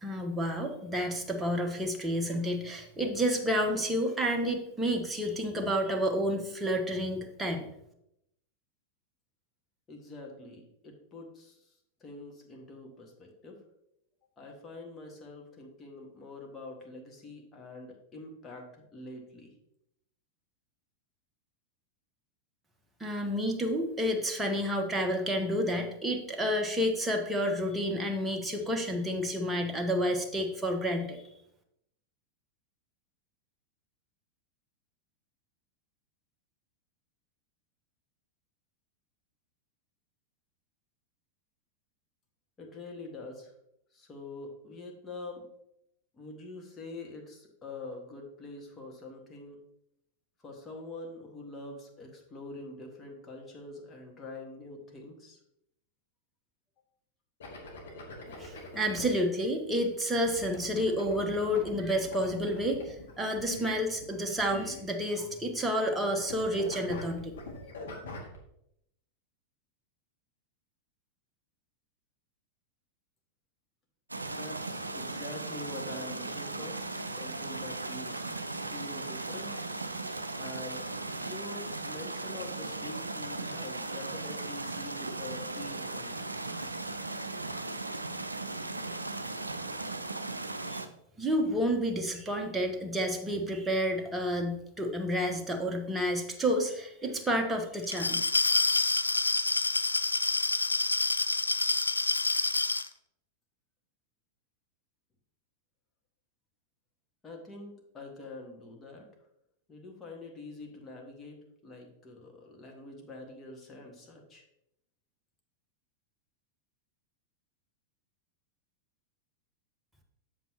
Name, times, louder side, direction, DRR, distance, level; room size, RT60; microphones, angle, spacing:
voice 1, 0.0-7.7 23.0-31.2 58.3-67.3 90.7-90.8 91.2-98.2, equal, 10° right, 2 dB, 1.2 m, -30 dB
voice 2, 9.9-11.7 12.0-13.6 14.4-19.5 42.6-43.6 43.9-45.5 46.1-49.6 50.4-55.4 74.3-78.3 78.7-79.5 80.4-80.9 81.2-86.2 107.2-109.1 109.7-114.4, left 2 dB, 20° left, 1 dB, 1.6 m, -45 dB
sound 1, 57.4-59.0 60.3-65.3 65.6-65.9 66.2-68.4, left 2 dB, 60° left, 1.8 m, -44 dB
sound 2, 74.1-90.9, right 2 dB, 80° right, 0.5 m, -37 dB
Glass, 97.8-102.9, left 3 dB, 80° left, 0.3 m, -27 dB
7.6 x 7.2 x 2.9 m, 0.78 s
figure-of-eight pair, 90°, 0 cm